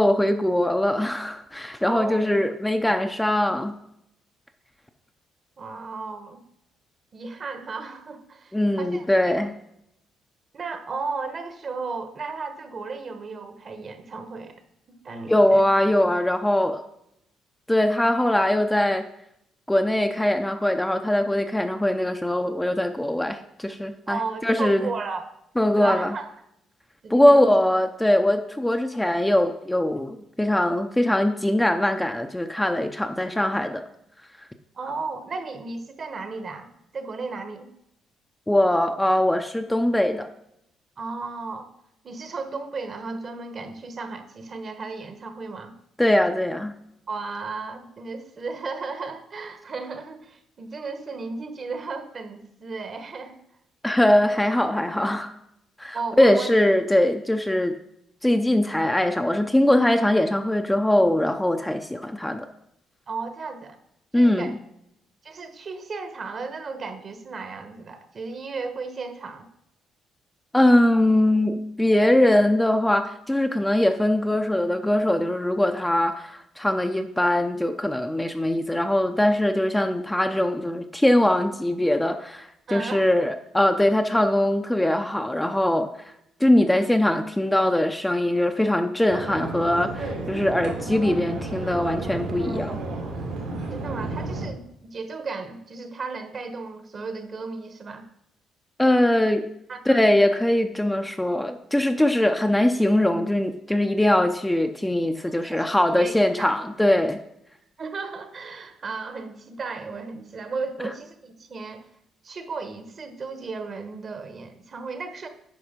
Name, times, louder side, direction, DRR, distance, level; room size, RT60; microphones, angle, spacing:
voice 1, 0.0-3.7 8.5-9.5 15.3-16.8 17.7-19.0 19.7-24.9 25.6-26.1 27.1-33.8 38.5-40.3 46.0-46.7 53.8-55.3 55.8-57.8 58.2-62.5 64.1-64.6 70.5-85.9 86.4-92.8 98.8-99.5 99.9-107.2, left 1 dB, 5° left, 6 dB, 0.6 m, -21 dB
voice 2, 1.8-2.3 2.8-3.0 5.6-6.4 7.1-9.4 10.5-14.5 14.9-15.6 24.1-25.3 25.7-26.3 27.0-27.5 34.7-36.7 36.9-37.7 41.0-41.7 42.0-45.7 47.1-53.4 55.9-56.5 63.1-63.8 64.1-64.6 65.2-69.5 82.7-83.3 93.7-98.1 99.7-100.0 105.3-105.7 106.0-106.5 107.8-111.9 112.2-115.3, right 4 dB, 45° right, 8 dB, 1.2 m, -34 dB
sound 1, 89.1-94.5, right 2 dB, 85° right, 3.2 m, -32 dB
9.4 x 5.3 x 5.2 m, 0.78 s
cardioid pair, 95°, 0 cm